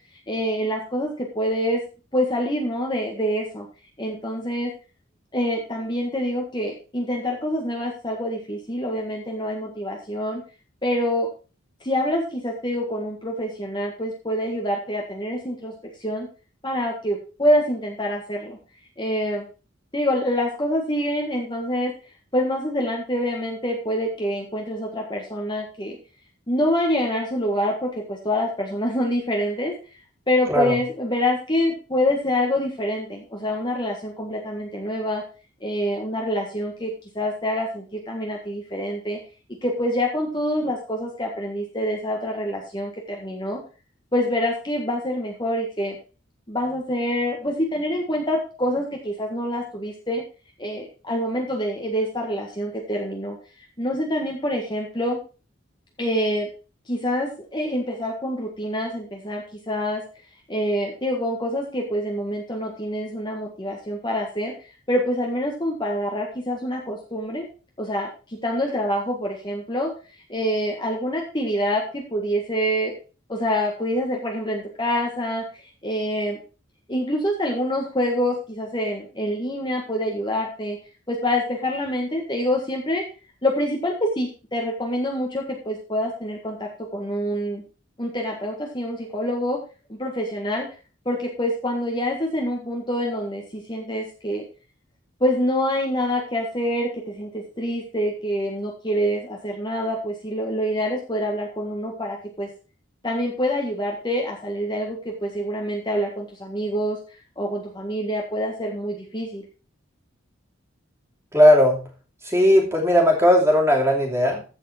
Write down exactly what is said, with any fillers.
eh, las cosas que puedes, pues, salir, ¿no? De de eso. Entonces, eh, también te digo que intentar cosas nuevas es algo difícil, obviamente no hay motivación, pero si hablas quizás, te digo, con un profesional, pues puede ayudarte a tener esa introspección para que puedas intentar hacerlo. Eh, te digo, las cosas siguen, entonces, pues más adelante obviamente puede que encuentres otra persona que no va a llenar su lugar porque pues todas las personas son diferentes, pero Claro. pues verás que puede ser algo diferente, o sea, una relación completamente nueva, eh, una relación que quizás te haga sentir también a ti diferente y que pues ya con todas las cosas que aprendiste de esa otra relación que terminó, pues verás que va a ser mejor y que vas a hacer, pues sí, tener en cuenta cosas que quizás no las tuviste eh, al momento de, de esta relación que terminó. No sé también, por ejemplo, eh, quizás eh, empezar con rutinas, empezar quizás, eh, digo, con cosas que pues de momento no tienes una motivación para hacer, pero pues al menos como para agarrar quizás una costumbre, o sea, quitando el trabajo, por ejemplo, eh, alguna actividad que pudiese, o sea, pudiese hacer, por ejemplo, en tu casa, eh, incluso hasta algunos juegos quizás en, en línea puede ayudarte, pues para despejar la mente, te digo, siempre lo principal, pues sí, te recomiendo mucho que pues puedas tener contacto con un, un terapeuta, sí, un psicólogo, un profesional, porque pues cuando ya estás en un punto en donde sí sientes que pues no hay nada que hacer, que te sientes triste, que no quieres hacer nada, pues sí, lo, lo ideal es poder hablar con uno para que pues también pueda ayudarte a salir de algo que pues seguramente hablar con tus amigos o con tu familia pueda ser muy difícil. Claro. Sí, pues mira, me acabas de dar una gran idea.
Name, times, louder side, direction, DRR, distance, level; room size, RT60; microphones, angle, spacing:
voice 1, 0.3-1.8 2.1-3.7 4.0-4.7 5.3-10.4 10.8-11.3 11.8-15.7 16.0-16.3 16.6-18.6 19.0-19.4 19.9-21.9 22.3-26.0 26.5-29.7 30.3-35.2 35.6-39.2 39.6-43.6 44.1-45.9 46.5-50.2 50.6-53.4 53.8-55.2 56.0-56.5 56.9-60.0 60.5-64.5 64.9-67.5 67.8-69.9 70.3-72.9 73.3-75.4 75.8-76.4 76.9-80.8 81.1-83.0 83.4-87.6 88.0-89.6 89.9-90.7 91.0-94.4 95.2-102.5 103.0-107.0 107.4-109.4, equal, 20° left, 0 dB, 1.7 m, -26 dB
voice 2, 30.5-30.8 111.3-111.9 112.2-114.4, equal, 15° right, -1 dB, 2.7 m, -17 dB
14.5 x 5.0 x 4.3 m, 0.34 s
head